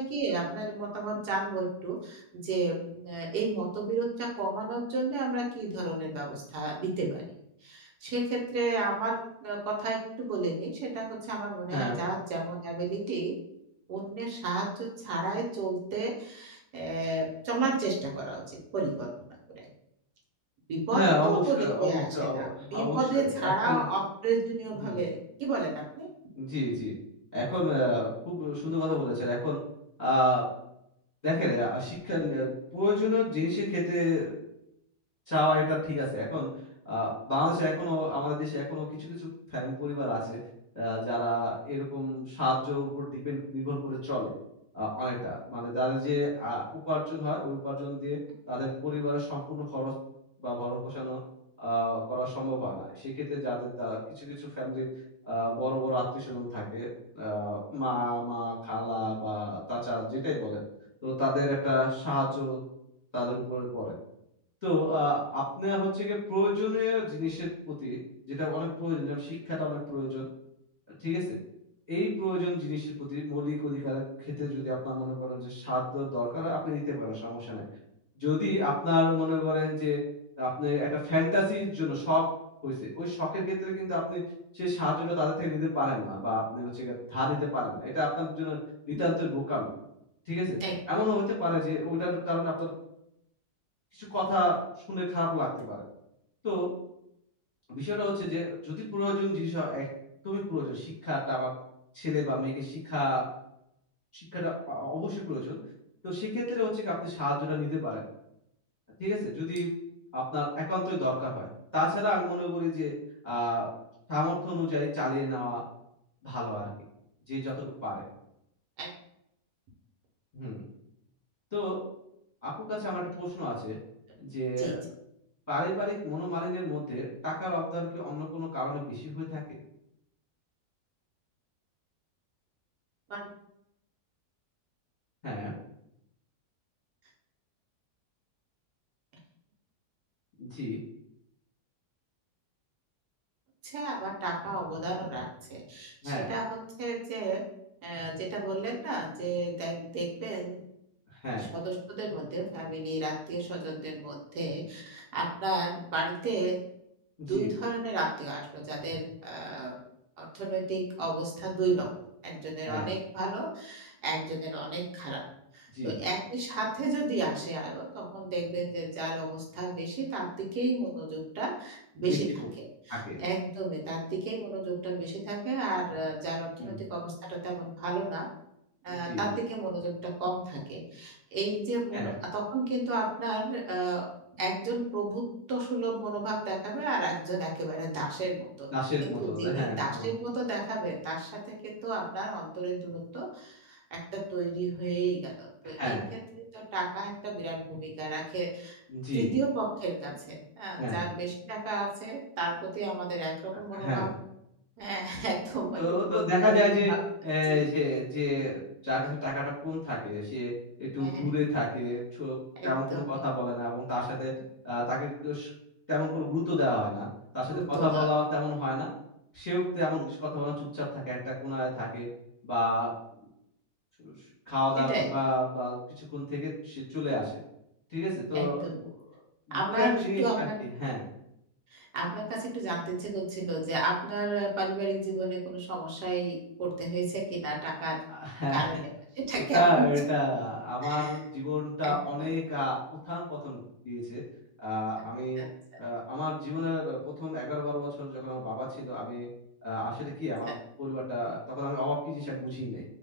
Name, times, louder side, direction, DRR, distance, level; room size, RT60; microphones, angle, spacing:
voice 1, 0.0-7.2 7.6-13.3 13.9-19.7 20.7-26.1 90.6-90.7 118.8-118.9 124.6-124.7 133.1-133.3 143.6-147.4 147.8-150.7 151.4-156.6 157.2-159.8 160.2-161.9 162.2-165.2 165.5-178.3 178.8-184.1 184.4-188.7 189.0-198.8 199.1-204.1 204.8-207.0 207.5-207.7 211.0-211.3 212.6-213.1 217.5-218.1 219.9-220.1 224.8-225.1 228.3-228.8 229.5-230.6 231.7-238.0 238.5-239.9 241.0-241.1 241.8-241.9 242.2-242.3 245.4-245.5 245.7-245.8 250.4-250.5, right 2 dB, 75° right, -1 dB, 1.2 m, -32 dB
voice 2, 20.9-23.8 24.8-25.0 26.3-26.9 27.3-29.6 30.0-30.5 31.2-34.3 35.3-36.5 36.8-40.4 40.7-44.3 44.7-48.2 48.5-49.9 50.4-51.2 51.6-54.8 55.3-56.9 57.1-60.6 61.0-62.6 63.1-63.9 64.6-68.0 68.3-70.2 71.0-71.2 71.9-77.6 78.2-80.0 80.4-82.2 82.6-84.2 84.5-88.6 88.9-89.7 90.2-90.6 90.9-92.7 93.9-94.6 94.9-95.8 96.4-96.7 97.7-99.9 100.2-101.5 101.9-103.3 104.3-105.6 106.0-108.0 109.0-109.7 110.1-111.5 111.7-112.9 113.2-113.7 114.1-115.6 116.2-116.7 117.3-117.5 117.8-118.0 120.3-120.6 121.5-121.8 122.4-123.8 124.3-124.8 125.5-129.4 135.2-135.5 140.4-140.8 146.0-146.3 151.2-151.5 157.2-157.5 162.6-162.9 165.7-166.0 172.1-172.5 172.9-173.2 176.6-176.8 178.9-179.3 181.9-182.1 188.7-190.1 195.6-196.0 198.9-199.3 200.8-201.0 203.7-204.1 205.8-206.9 207.2-210.5 210.8-212.4 212.6-214.3 214.6-215.5 215.9-217.1 217.3-218.9 219.3-222.1 222.4-222.9 224.0-224.1 224.5-227.3 227.9-228.6 229.5-230.2 230.8-231.0 238.1-238.6 239.5-243.6 243.8-244.2 244.6-245.4 245.8-249.3 249.6-250.5 250.8-252.8, left 1 dB, 30° left, -7 dB, 1.2 m, -30 dB
2.7 x 2.6 x 3.4 m, 0.76 s
omnidirectional pair, 1.8 m